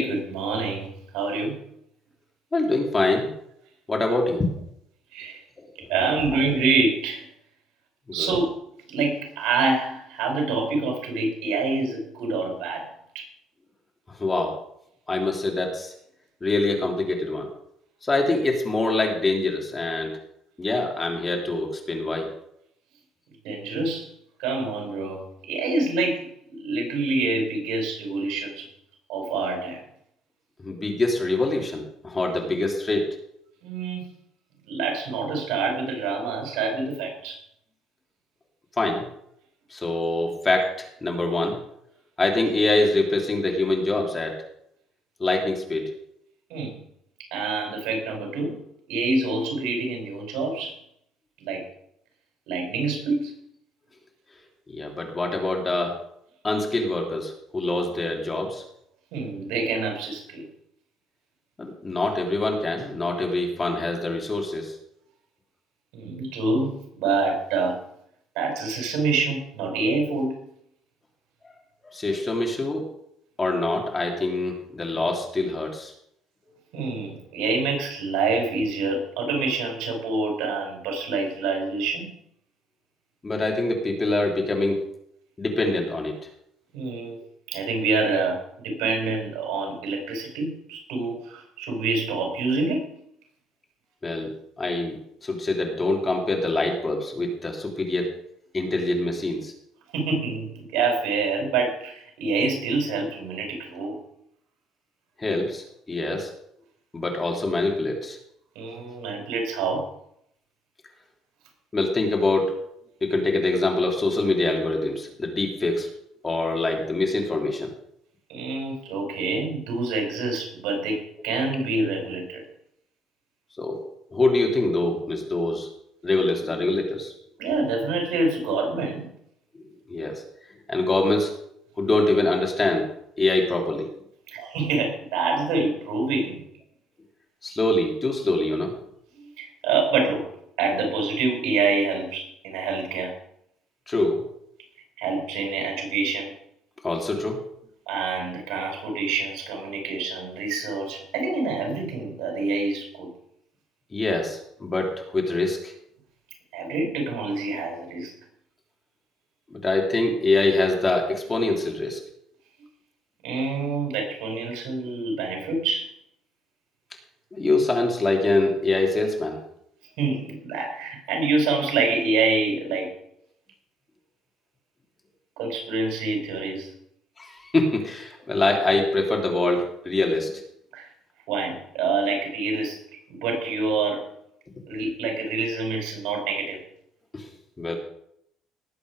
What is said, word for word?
Good morning. How are you? Well, doing fine. What about you? I'm doing great. Good. So, like, I have the topic of today A I is good or bad? Wow. I must say that's really a complicated one. So I think it's more like dangerous, and yeah, I'm here to explain why. Dangerous? Come on, bro. A I is like literally a biggest revolution of our time. Biggest revolution or the biggest threat? Hmm. Let's not start with the drama, start with the facts. Fine. So, fact number one I think A I is replacing the human jobs at lightning speed. Hmm. And the fact number two, A I is also creating a new jobs like lightning speeds. Yeah, but what about the unskilled workers who lost their jobs? Hmm. They can upskill. Not everyone can, not every fund has the resources. Mm, true, but uh, that's a system issue, not A I fault. System issue or not, I think the loss still hurts. Hmm. A I makes life easier, automation, support, and personalization. But I think the people are becoming dependent on it. Hmm. I think we are uh, dependent on electricity. To should we stop using it? Well, I should say that don't compare the light bulbs with the superior intelligent machines. Yeah, fair, but A I still helps humanity grow. Helps, yes, but also manipulates. Hmm. Manipulates how? Well, think about you can take the example of social media algorithms, the deep fakes, or like the misinformation. Hmm. Okay, those exist, but they can be regulated. So, who do you think though is those regulators are regulators? Yeah, definitely it's government. Yes, and governments who don't even understand A I properly. Yeah, that's the improving. Slowly, too slowly, you know. Uh, but look, at the positive, A I helps in healthcare, True, helps in education, also true. and the transportations, communication, research. I think in everything, the A I is good. Yes, but with risk. Every technology has risk. But I think A I has the exponential risk. Mm, the exponential benefits. You sounds like an A I salesman. That- and you sounds like A I, like conspiracy theories. Well, I, I prefer the word realist. Fine, uh, like realist, but your re- like realism is not negative. Well,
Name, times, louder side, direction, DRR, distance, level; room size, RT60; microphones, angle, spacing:
voice 1, 0.0-1.6 5.1-5.4 5.9-7.2 8.1-8.5 8.9-12.9 13.1-13.3 23.4-24.1 24.4-28.7 29.1-29.8 33.6-34.1 34.6-37.4 46.5-46.8 47.3-48.6 48.9-50.8 51.4-51.6 52.5-53.3 59.1-60.4 65.9-67.8 68.4-70.4 76.7-82.1 86.7-87.2 87.5-92.9 99.9-104.0 108.6-109.8 118.3-122.4 127.4-129.1 134.3-136.4 139.1-140.3 140.6-143.1 145.0-146.3 147.9-153.1 156.5-158.1 163.2-165.9 170.0-172.9 175.4-176.7 180.7-180.9 181.3-182.8 183.1-184.0 184.7-186.6, right 3 dB, 85° right, 1 dB, 5.6 m, -26 dB
voice 2, 2.5-3.3 3.9-4.5 5.6-5.7 6.3-6.4 8.1-8.3 14.2-14.5 15.1-15.9 16.4-17.5 18.0-20.1 20.6-22.3 30.6-33.1 38.8-39.0 39.7-41.6 42.2-44.4 45.2-45.9 54.7-56.0 56.4-58.6 61.6-64.7 71.9-72.9 73.4-75.9 83.2-84.8 85.4-86.1 94.0-94.3 94.6-98.1 98.5-99.5 105.2-106.3 106.9-108.2 111.7-112.6 113.0-115.9 116.2-117.7 123.6-123.8 124.1-125.7 126.0-127.1 129.9-130.2 130.7-131.3 131.8-132.9 133.2-133.9 137.4-138.7 143.9-144.2 146.8-147.4 153.9-155.7 159.5-162.0 167.3-169.4 177.2-180.4 187.1-187.3 187.6-187.8, left 2 dB, 20° left, 1 dB, 3.2 m, -24 dB
19.0 x 8.3 x 5.0 m, 0.73 s
cardioid pair, 125°, 0 cm